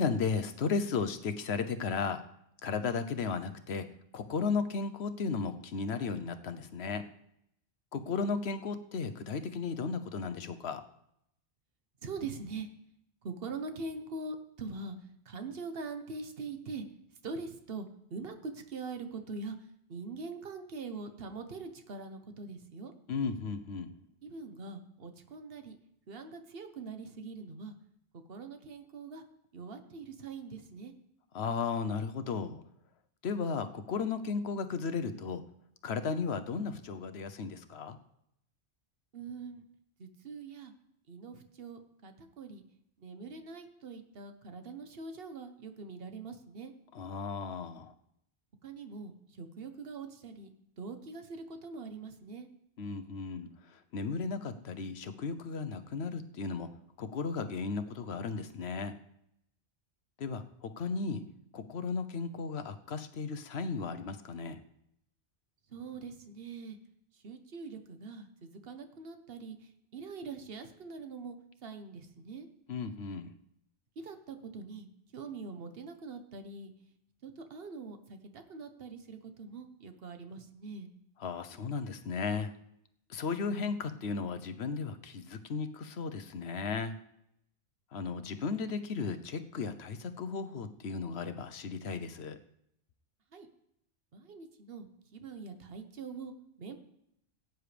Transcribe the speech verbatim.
なんでストレスを指摘されてから体だけではなくて心の健康っていうのも気になるようになったんですね。心の健康って具体的にどんなことなんでしょうか？そうですね。心の健康とは、感情が安定していて、ストレスとうまく付き合えることや人間関係を保てる力のことですよ。うんうんうん。気分が落ち込んだり、不安が強くなりすぎるのは、心の健康が弱っているサインですね。ああ、なるほど。では心の健康が崩れると体にはどんな不調が出やすいんですか？うーん、頭痛や胃の不調、肩こり、眠れないといった体の症状がよく見られますね。ああ他にも食欲が落ちたり、動悸がすることもありますね。ー、うんうん。眠れなかったり食欲がなくなるっていうのも心が原因のことがあるんですね。では他に心の健康が悪化しているサインはありますかね？そうですね。集中力が続かなくなったり、イライラしやすくなるのもサインですね。うんうん。好きだったことに興味を持てなくなったり、人と会うのを避けたくなったりすることもよくありますね。ああ、そうなんですね。そういう変化っていうのは自分では気づきにくそうですね。あの、自分でできるチェックや対策方法っていうのがあれば知りたいです。はい。毎日の気分や体調をメモ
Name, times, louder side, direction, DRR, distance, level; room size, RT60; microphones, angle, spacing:
voice 1, 0.0-2.2 2.6-3.9 4.1-7.1 7.9-10.8 23.1-23.9 31.3-32.6 33.2-35.4 35.8-38.0 46.9-47.9 52.8-56.7 57.0-59.0 60.2-61.2 61.5-64.6 72.7-73.3 81.2-82.5 83.1-86.9 87.9-92.4, left 5 dB, 80° left, 9 dB, 1.1 m, -35 dB
voice 2, 12.0-12.7 13.2-14.9 15.2-16.8 17.2-19.6 19.9-22.9 24.2-25.7 26.1-27.7 28.1-29.2 29.5-30.9 39.1-39.6 40.0-40.7 41.1-42.6 43.0-46.7 48.6-50.5 50.8-52.5 65.7-66.8 67.2-71.4 71.6-72.5 74.0-74.9 75.1-76.7 77.2-80.9 93.3-93.5 94.1-96.8, right 4 dB, 60° right, 7 dB, 1.3 m, -43 dB
17.5 x 9.4 x 3.4 m, 0.76 s
omnidirectional pair, 1.1 m